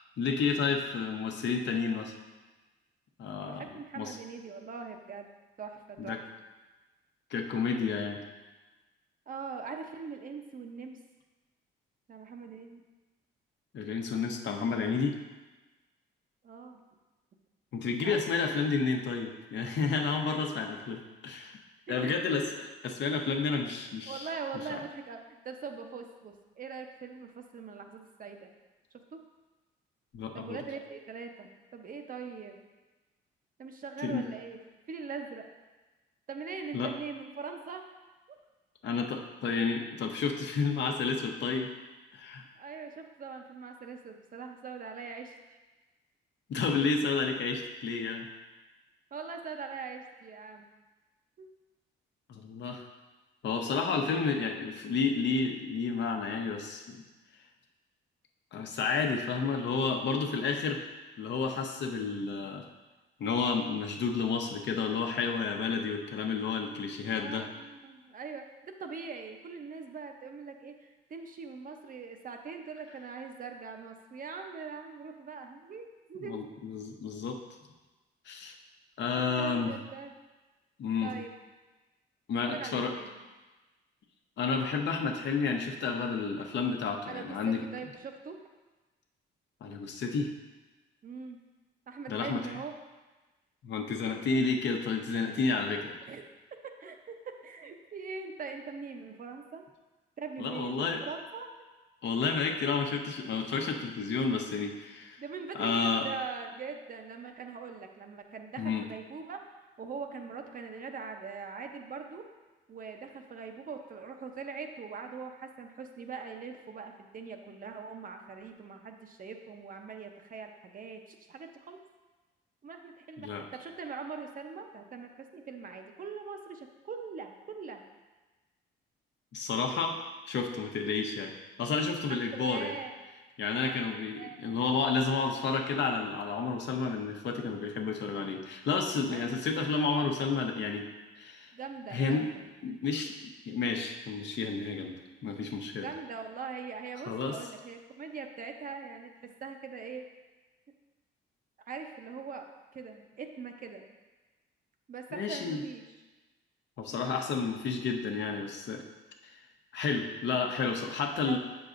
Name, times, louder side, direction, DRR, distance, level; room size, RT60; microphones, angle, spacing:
voice 1, 0.2-2.1 3.2-3.7 4.0-4.2 6.0-6.2 7.3-8.2 13.7-15.1 17.7-21.6 21.9-24.3 24.7-24.8 30.1-30.6 34.0-34.2 36.7-36.9 38.8-41.7 42.1-42.4 46.5-48.3 52.3-52.8 53.4-57.0 58.5-60.8 61.2-62.6 63.2-67.5 76.2-77.4 78.3-78.5 79.0-79.7 80.8-81.1 82.3-82.9 84.4-87.6 89.6-90.3 92.1-92.4 93.6-95.9 100.4-101.0 102.0-105.2 105.5-106.1 108.6-108.8 123.2-123.4 129.3-130.0 130.3-131.3 131.6-132.7 133.4-140.9 141.2-141.5 141.9-142.2 142.6-143.1 143.5-144.9 145.2-145.9 147.1-147.4 155.1-155.6 156.8-158.8 159.7-161.4, left 5 dB, 65° left, 3 dB, 0.8 m, -31 dB
voice 2, 3.5-5.3 5.6-6.2 9.3-11.0 12.1-12.8 16.4-16.8 18.0-18.5 21.9-22.1 24.1-28.5 29.1-29.2 30.3-32.6 33.6-34.6 34.9-35.5 36.3-37.8 38.3-38.4 42.6-45.4 49.1-50.7 51.4-51.5 53.7-54.1 67.2-76.3 79.1-80.1 81.0-81.3 82.5-83.2 87.1-88.4 91.0-91.4 91.9-92.7 95.8-96.2 96.8-97.2 97.4-99.6 100.2-101.5 105.2-109.4 109.8-112.2 112.7-121.8 122.6-127.8 132.1-132.9 133.4-134.4 139.1-139.5 141.5-142.4 145.8-150.1 151.6-152.4 152.7-153.8 154.9-155.8 161.2-161.4, right 5 dB, 45° right, 5 dB, 0.8 m, -42 dB
7.9 x 6.0 x 2.5 m, 1.2 s
cardioid pair, 90°, 20 cm